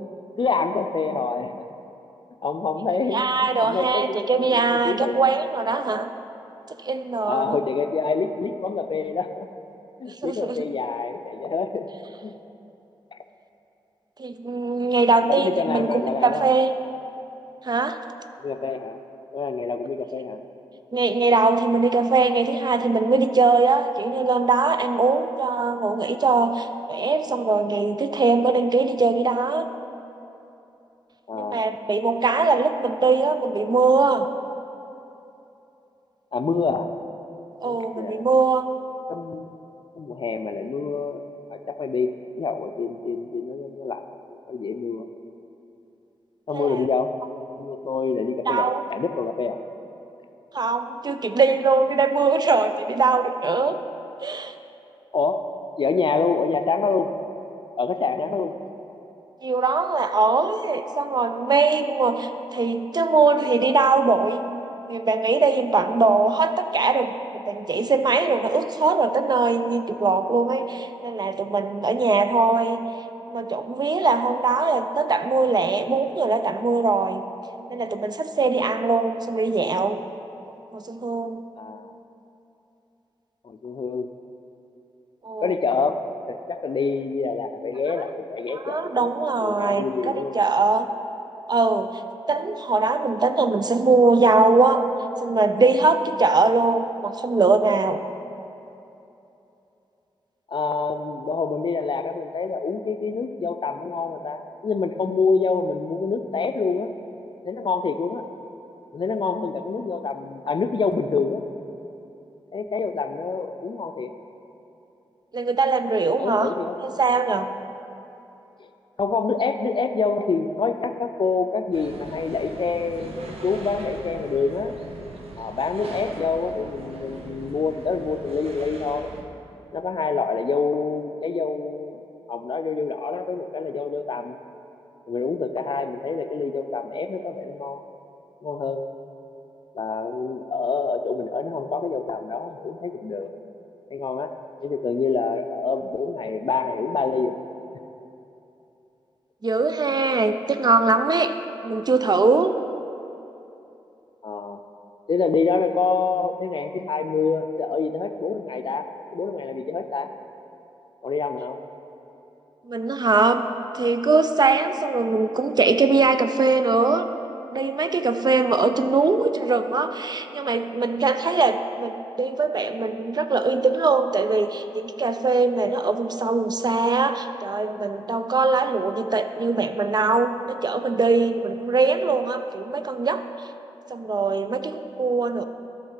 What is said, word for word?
Bí ẩn cà phê rồi. Ông không thấy bê i đồ ha, chị kêu bê i các quán rồi đó hả? Check in rồi. Ờ, chị kêu bê i list list quán cà phê đó. List cà phê dài vậy hết. Thì ngày đầu tiên thì mình cũng đi cà phê. Hả? Đi cà phê hả? Đó là ngày đầu cũng đi cà phê hả? Ngày ngày đầu thì mình đi cà phê, ngày thứ hai thì mình mới đi chơi á, kiểu như lên đó ăn uống cho ngủ nghỉ cho khỏe, xong rồi ngày tiếp theo mới đăng ký đi chơi cái đó. Nhưng mà bị một cái là lúc mình đi á, mình bị mưa. À mưa à? Ừ, mình bị mưa. Trong mùa hè mà lại mưa, chắc phải đi khí hậu ở trên trên trên nó nó lạnh, nó dễ mưa. Sao mưa rồi đi đâu? Mưa tôi lại đi cà phê tại Đức rồi cà phê à? Không, chưa kịp đi luôn, đi đang mưa rồi thì đi đâu được nữa. Ủa, vậy ở nhà luôn, ở nhà sáng đó luôn, ở khách sạn sáng đó luôn. Chiều đó là ở, xong rồi mê mà thì chứ mưa thì đi đâu đội. Thì bạn nghĩ đây bận đồ hết tất cả rồi, bạn chạy xe máy rồi nó ướt hết rồi tới nơi như chuột lột luôn ấy. Nên là tụi mình ở nhà thôi. Mà trộm vía là hôm đó là tới tạnh mưa lẹ, bốn giờ đã tạnh mưa rồi. Nên là tụi mình xách xe đi ăn luôn, xong đi dạo. Hồ Xuân Hương. À, Hồ Xuân Hương. Ừ. Có đi chợ không? Chắc là đi là, là phải ghé là phải ghé chợ. Đúng rồi, có đi chợ. Ừ, tính hồi đó mình tính là mình sẽ mua dầu á, xong rồi đi hết cái chợ luôn mà không lựa nào. À, bữa hồi mình đi Đà Lạt á, mình thấy là uống cái cái nước dâu tằm nó ngon mà ta, nhưng mình không mua dâu, mình mua cái nước tép luôn á, thấy nó ngon thiệt luôn á. Mình thấy nó ngon hơn cả cái nước dâu tằm, à nước dâu bình thường á. Cái cái dâu tằm nó uống ngon thiệt. Là người ta làm rượu hả? Hay sao nhỉ? Không không, nước ép nước ép dâu thì có các các cô các gì mà hay đẩy xe, chú bán đẩy xe ngoài đường á, họ bán nước ép dâu á, thì mình, mình, mình mua thì tới mình mua từng ly từng ly thôi. Nó có hai loại là dâu, cái dâu hồng đó, dâu dâu đỏ đó, có một cái là dâu dâu tằm. Mình uống từ cả hai, mình thấy là cái ly dâu tằm ép nó có vẻ ngon ngon hơn. Và ở, ở chỗ mình ở nó không có cái dâu tằm đó, uống thấy cũng được, thấy ngon á. Thế thì tự nhiên là ở bốn ngày ba ngày uống ba ly. Dữ ha, chắc ngon lắm ấy, mình chưa thử. Ờ, thế là đi đó là có cái ngày thứ hai mưa, ở gì tới hết bốn ngày ta, bốn ngày là gì cho hết ta? Còn đi đâu nữa không? Mình hả? Thì cứ sáng xong rồi mình cũng chạy cái bê i cà phê nữa, đi mấy cái cà phê mà ở trên núi, trên rừng á. Nhưng mà mình cảm thấy là mình đi với bạn mình rất là uy tín luôn, tại vì những cái cà phê mà nó ở vùng sâu vùng xa á, trời ơi, mình đâu có lái lụa như tệ như bạn mình đâu, nó chở mình đi mình cũng rén luôn á, kiểu mấy con dốc xong rồi mấy cái khúc cua nữa.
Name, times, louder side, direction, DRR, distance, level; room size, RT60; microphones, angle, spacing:
voice 1, 0.4-1.7 2.4-3.3 3.6-5.2 7.3-9.5 10.0-11.9 12.2-12.3 13.1-13.2 15.3-16.5 18.4-19.0 19.3-20.4 31.3-31.6 36.3-36.9 37.6-38.3 39.1-39.5 40.0-41.2 41.5-44.0 44.3-45.1 46.5-47.1 47.6-49.6 55.1-55.5 55.8-57.1 57.8-58.6 81.6-81.9 83.4-84.1 85.4-89.1 89.4-90.4 100.5-106.9 107.4-108.3 108.9-111.4 112.5-114.1 116.2-116.8 118.6-118.7 119.0-123.1 123.4-124.7 125.4-129.1 129.7-132.0 132.3-134.4 135.1-137.8 138.4-138.9 139.7-143.3 143.9-144.3 144.6-147.4 154.2-154.6 155.1-160.1 161.0-161.6, left 4 dB, 55° left, 9 dB, 0.5 m, -26 dB
voice 2, 3.1-6.1 6.8-7.6 10.2-10.6 14.2-16.7 17.6-18.0 20.9-29.7 31.3-34.3 37.6-38.7 46.5-46.8 48.5-48.8 50.5-53.8 54.2-54.5 59.4-64.5 64.8-72.8 73.3-77.2 77.7-80.0 80.7-81.4 85.2-85.5 88.5-90.9 91.5-91.9 92.3-94.8 95.2-98.0 115.3-116.5 116.8-117.5 149.4-151.3 151.6-152.5 162.7-163.4 163.7-167.0 167.5-183.2 183.9-185.4, right 3 dB, 45° right, 9 dB, 0.5 m, -21 dB
sound 1, 121.7-129.2, right 2 dB, 85° right, 0.8 m, -40 dB
11.5 x 4.0 x 5.6 m, 2.9 s
cardioid pair, 45°, 10 cm